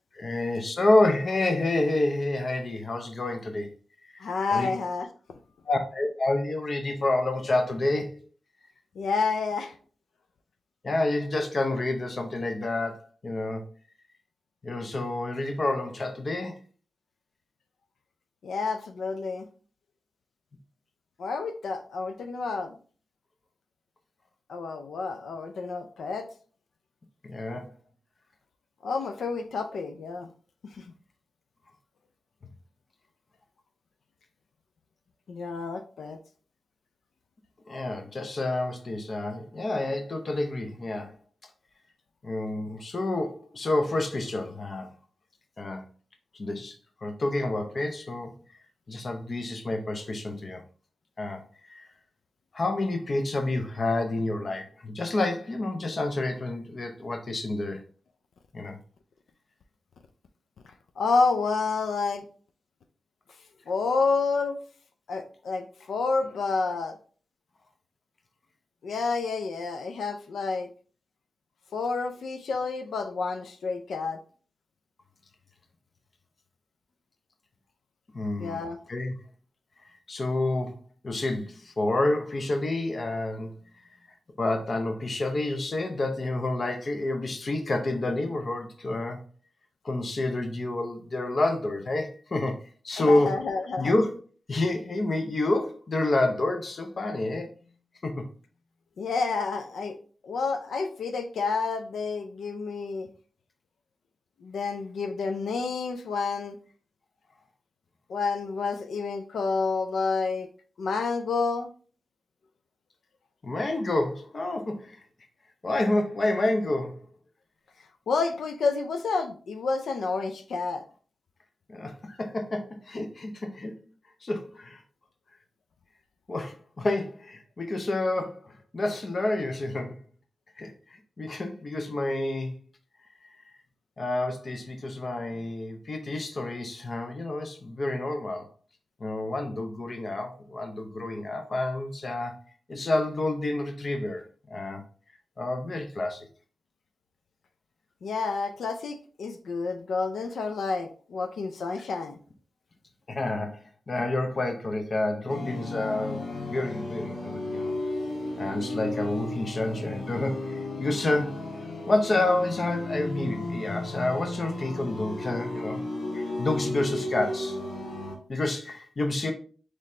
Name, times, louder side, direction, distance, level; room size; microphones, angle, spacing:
voice 1, 0.1-3.7 4.0-4.7 5.7-8.2 10.8-13.7 14.6-16.6 27.2-27.7 37.7-41.2 42.2-44.9 45.6-45.8 46.3-48.3 48.9-50.6 51.2-51.4 51.7-51.9 52.5-57.8 58.5-58.8 78.1-78.6 78.9-79.1 80.1-83.5 84.4-89.2 89.8-93.4 93.8-94.2 94.5-97.5 98.0-98.3 113.4-115.0 115.6-117.0 121.7-123.8 124.2-124.8 126.3-130.0 130.6-130.7 131.2-132.5 134.0-138.5 139.0-142.3 142.7-144.8 145.4-146.3 153.1-157.8 158.4-161.5 161.8-165.8 166.1-167.6 168.3-169.3, left 2 dB, 35° left, 0.6 m, -29 dB
voice 2, 4.2-5.1 9.0-9.7 18.4-19.5 21.2-22.8 24.5-26.3 28.8-30.3 35.3-36.2 61.0-62.2 63.7-64.6 65.1-67.0 68.8-70.7 71.7-74.2 78.4-78.8 93.0-93.9 99.0-100.0 100.2-103.1 104.4-106.6 108.1-110.5 110.8-111.7 118.1-120.8 148.0-152.2, left 4 dB, 85° left, 0.4 m, -29 dB
Shepard Tone, 155.3-168.2, left 2 dB, 55° left, 1.0 m, -34 dB
4.1 x 3.2 x 3.2 m
wide cardioid pair, 150°, 0 cm